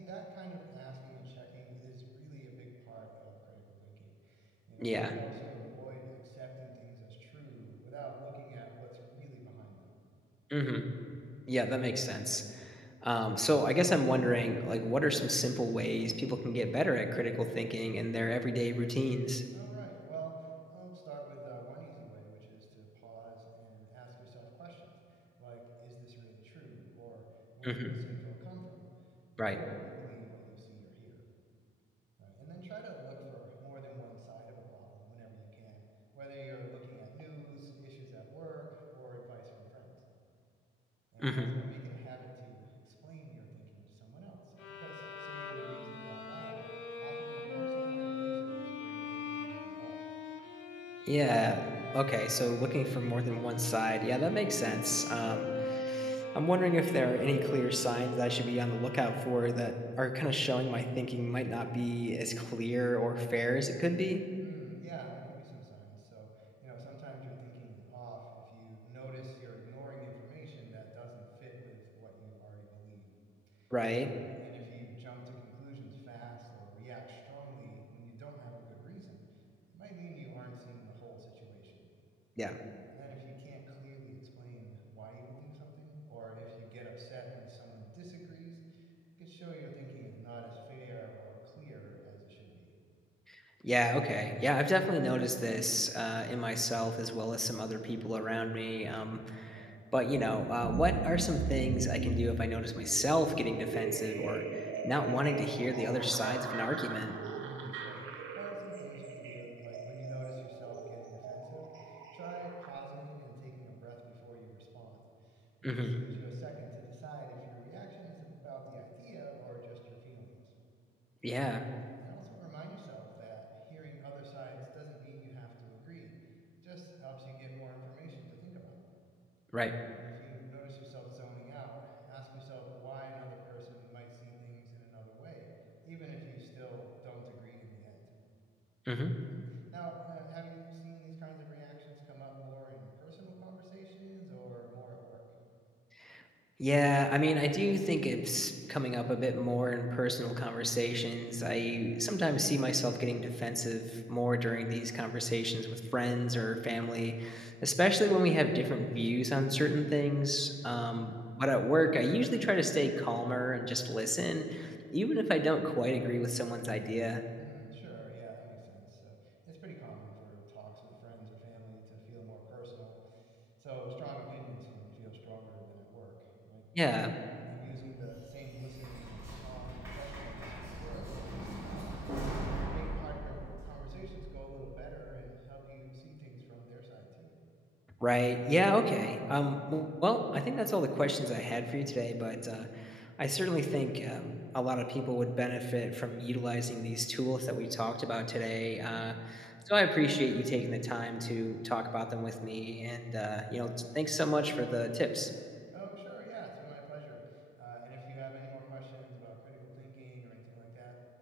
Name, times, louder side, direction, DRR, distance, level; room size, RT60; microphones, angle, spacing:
voice 1, 0.0-9.9 11.3-11.6 12.6-12.7 19.5-31.2 32.2-35.8 36.1-40.0 41.1-46.6 47.0-50.0 55.0-55.7 64.4-73.1 73.5-73.7 74.1-79.4 79.7-81.9 82.9-88.9 89.2-92.7 98.8-99.2 99.5-99.7 107.4-120.5 121.8-126.3 126.6-128.8 130.0-135.5 135.8-138.0 139.2-145.2 151.3-152.0 160.6-161.0 167.4-176.7 177.2-187.3 198.9-199.2 205.7-211.0, right 3 dB, 60° right, 2 dB, 1.0 m, -49 dB
voice 2, 4.8-5.2 10.5-10.8 11.5-19.4 27.6-27.9 29.4-29.6 41.2-41.5 51.1-51.6 51.9-64.2 73.7-74.1 82.4-82.6 93.3-107.1 115.6-116.0 121.2-121.6 129.5-129.7 138.9-139.1 146.0-146.2 146.6-167.2 176.7-177.1 188.0-205.3, equal, ahead, 5 dB, 0.5 m, -32 dB
sound 1, 44.6-59.7, left 3 dB, 80° left, 0.7 m, -41 dB
sound 2, 100.1-112.7, right 4 dB, 75° right, 0.6 m, -39 dB
sound 3, 177.8-185.1, right 1 dB, 15° right, 1.8 m, -41 dB
8.8 x 4.9 x 3.6 m, 2.3 s
cardioid pair, 90°, 20 cm